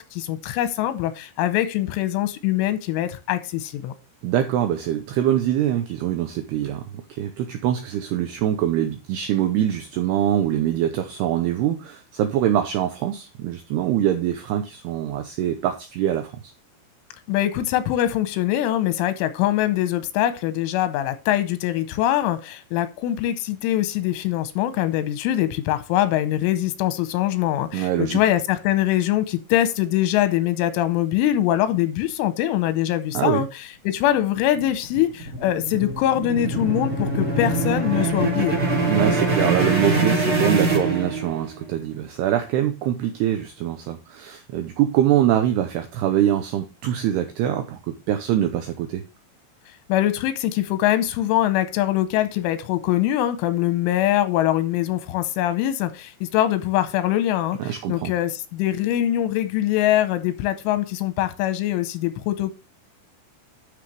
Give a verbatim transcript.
qui sont très simples, avec une présence humaine qui va être accessible. D'accord, bah, c'est de très bonnes idées hein, qu'ils ont eues dans ces pays-là. Ok. Toi, tu penses que ces solutions comme les guichets mobiles, justement, ou les médiateurs sans rendez-vous, ça pourrait marcher en France, justement, où il y a des freins qui sont assez particuliers à la France? Bah écoute, ça pourrait fonctionner, hein, mais c'est vrai qu'il y a quand même des obstacles. Déjà, bah, la taille du territoire, la complexité aussi des financements, comme d'habitude, et puis parfois bah, une résistance au changement, hein. Ouais, Donc tu vois, il y a logique. certaines régions qui testent déjà des médiateurs mobiles ou alors des bus santé, on a déjà vu Ah ça, oui. hein. Mais tu vois, le vrai défi, euh, c'est de coordonner tout le monde pour que personne ne soit oublié. Ouais, c'est clair, là, le mot-clé, c'est quand même la coordination, hein, ce que tu as dit. Bah, ça a l'air quand même compliqué, justement, ça. Euh, du coup, comment on arrive à faire travailler ensemble tous ces acteurs pour que personne ne passe à côté? Bah, le truc, c'est qu'il faut quand même souvent un acteur local qui va être reconnu, hein, comme le maire ou alors une maison France Service, histoire de pouvoir faire le lien, hein. Ouais, je Donc, comprends. euh, s- des réunions régulières, des plateformes qui sont partagées, aussi des protocoles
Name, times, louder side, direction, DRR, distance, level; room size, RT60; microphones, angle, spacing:
voice 1, 0.0-3.9 17.3-33.5 33.9-38.6 49.9-62.5, left 13 dB, 90° left, 12 dB, 3.2 m, -23 dB
voice 2, 4.2-16.4 27.7-28.2 33.1-33.5 38.9-49.0 57.6-58.1, right 11 dB, 85° right, 6 dB, 2.4 m, -24 dB
sound 1, 34.3-41.6, right 2 dB, 50° right, 1.1 m, -23 dB
12.0 x 5.8 x 3.2 m, 0.29 s
omnidirectional pair, 5.7 m